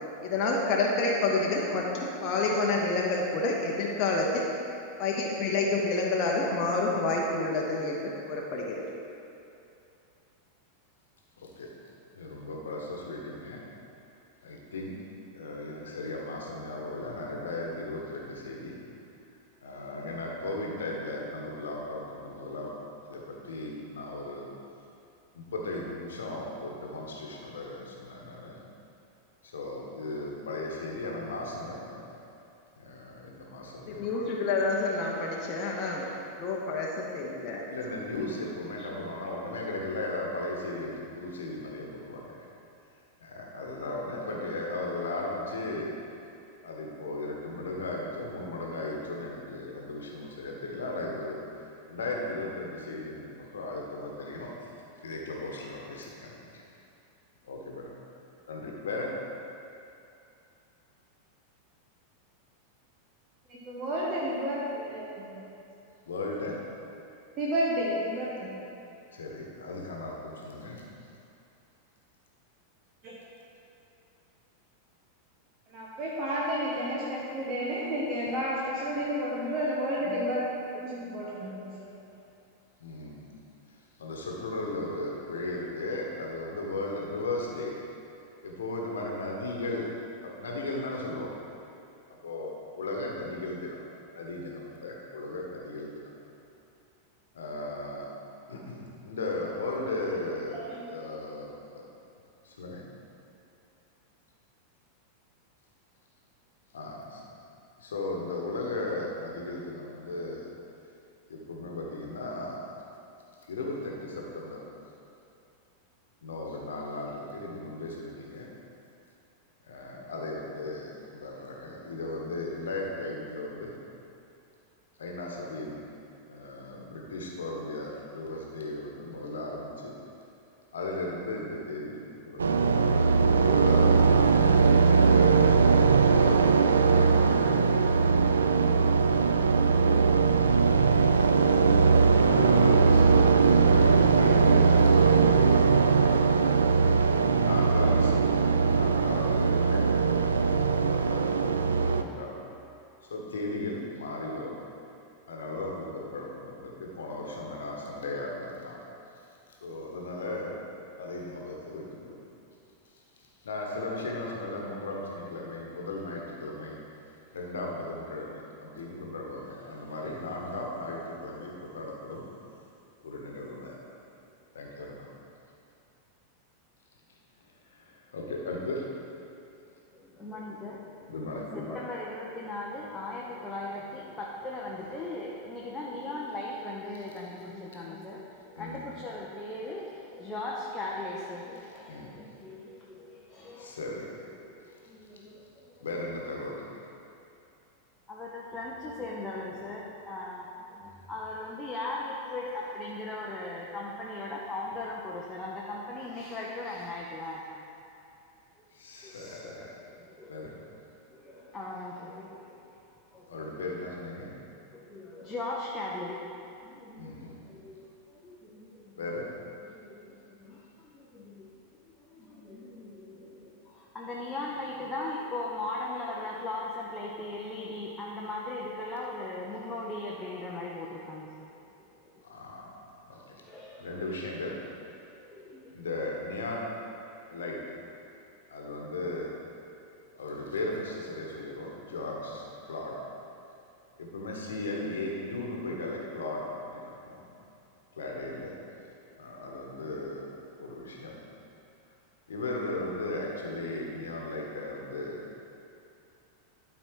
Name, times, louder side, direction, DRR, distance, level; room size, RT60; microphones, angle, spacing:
voice 1, 0.2-4.4 5.0-8.8 33.9-37.6, left 3 dB, 40° left, -2 dB, 0.9 m, -28 dB
voice 2, 11.4-11.7 12.1-13.6 14.4-18.8 19.6-22.7 23.1-24.5 25.3-28.6 29.4-32.1 32.8-34.0 37.7-42.4 43.2-45.9 46.6-51.4 51.9-54.7 55.0-56.6 57.4-57.9 58.5-59.1 66.1-66.6 69.1-70.9 82.8-83.2 84.0-87.8 88.4-89.9 90.2-91.3 92.1-93.8 94.1-96.0 97.3-98.1 98.5-100.6 100.9-101.8 102.4-102.8 106.7-107.2 107.8-110.5 111.3-112.7 113.5-114.6 116.2-118.5 119.6-123.8 125.0-125.8 126.3-129.9 130.7-132.0 132.2-134.0 134.9-135.7 136.1-136.5 136.8-138.4 139.5-139.7 142.2-146.1 147.4-151.2 151.8-152.3 153.1-154.6 155.3-158.8 159.6-160.6 161.0-162.3 163.2-166.8 167.3-172.2 173.0-173.8 174.5-175.1 177.7-178.9 181.1-181.4 188.6-188.8 191.9-192.1 193.6-194.1 195.8-196.7 208.7-209.6 210.3-210.5 213.3-214.3 217.0-217.4 219.0-219.3 232.2-232.7 233.1-233.2 233.8-234.6 235.7-236.7 237.3-237.8 238.5-239.3 240.1-243.0 244.0-247.3 248.0-248.5 249.2-250.3 250.6-251.2 252.3-255.3, left 2 dB, 65° left, 0 dB, 1.3 m, -36 dB
voice 3, 63.5-65.4 67.4-68.6 73.0-73.2 75.7-80.4 80.7-82.0 100.7-100.8, equal, 35° right, -6 dB, 1.2 m, -31 dB
sound 1, 132.4-152.0, right 5 dB, 70° right, 0.3 m, -21 dB
voice 4, 179.9-193.8 194.2-195.9 198.1-207.6 209.0-210.6 211.1-212.8 213.1-213.6 214.5-219.0 219.6-221.5 222.0-231.5 231.8-232.2 233.1-233.9 235.2-235.7, left 2 dB, 15° left, -5 dB, 0.9 m, -39 dB
12.0 x 4.2 x 4.6 m, 2.7 s
figure-of-eight pair, 90°, 0 cm